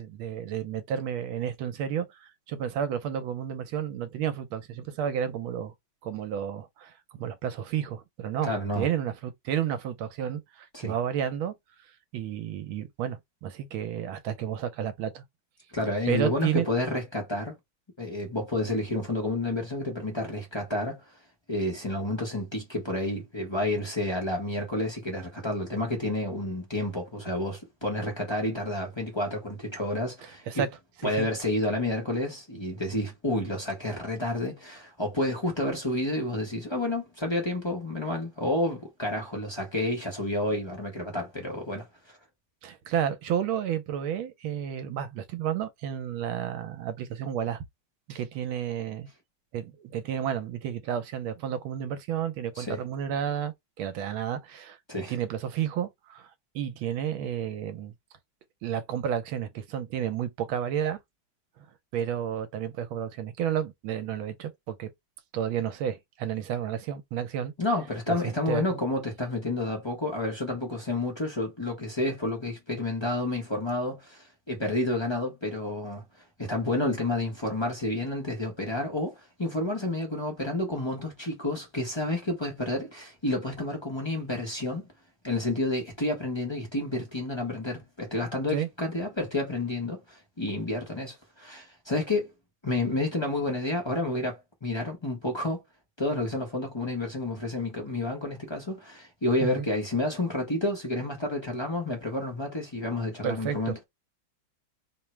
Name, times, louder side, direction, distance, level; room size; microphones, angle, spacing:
voice 1, 0.0-5.7 6.0-11.5 12.1-15.2 16.1-16.7 30.5-30.7 31.0-31.3 42.6-47.6 48.1-49.1 49.5-54.8 55.1-56.3 56.5-57.9 58.6-61.0 61.6-61.7 61.9-64.9 65.3-67.5 68.1-68.8 88.5-88.7 99.4-99.7 103.2-103.8, right 9 dB, 85° right, 1.5 m, -31 dB
voice 2, 8.4-8.9 10.7-10.9 15.7-17.5 18.0-21.1 21.5-30.6 31.0-42.2 52.6-52.8 54.9-55.1 67.6-76.0 76.4-84.9 85.2-92.3 92.6-95.6 96.0-103.8, left 1 dB, 40° left, 0.3 m, -30 dB
3.6 x 2.1 x 4.3 m
omnidirectional pair, 2.3 m